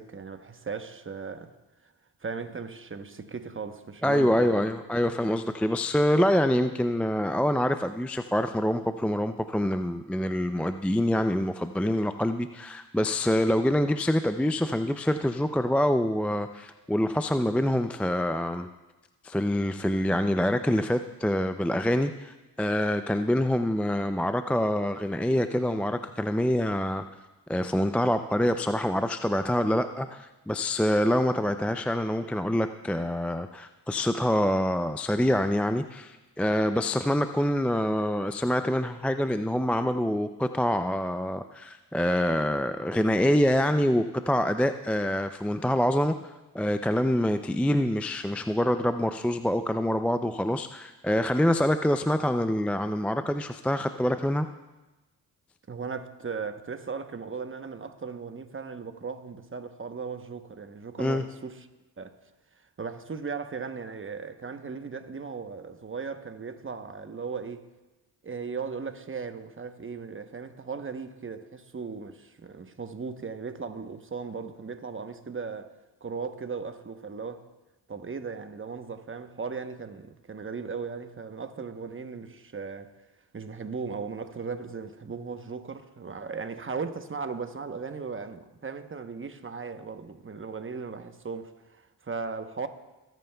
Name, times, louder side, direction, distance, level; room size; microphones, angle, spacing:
voice 1, 0.0-1.5 1.8-1.9 2.2-4.7 55.7-61.7 62.0-62.2 62.6-67.7 68.2-75.7 76.0-77.5 77.9-82.9 83.3-92.7, right 5 dB, 30° right, 0.9 m, -37 dB
voice 2, 4.0-18.7 19.2-27.0 27.5-46.1 46.5-54.5 61.0-61.2, equal, 5° left, 0.3 m, -26 dB
19.0 x 9.2 x 2.3 m
cardioid pair, 55°, 43 cm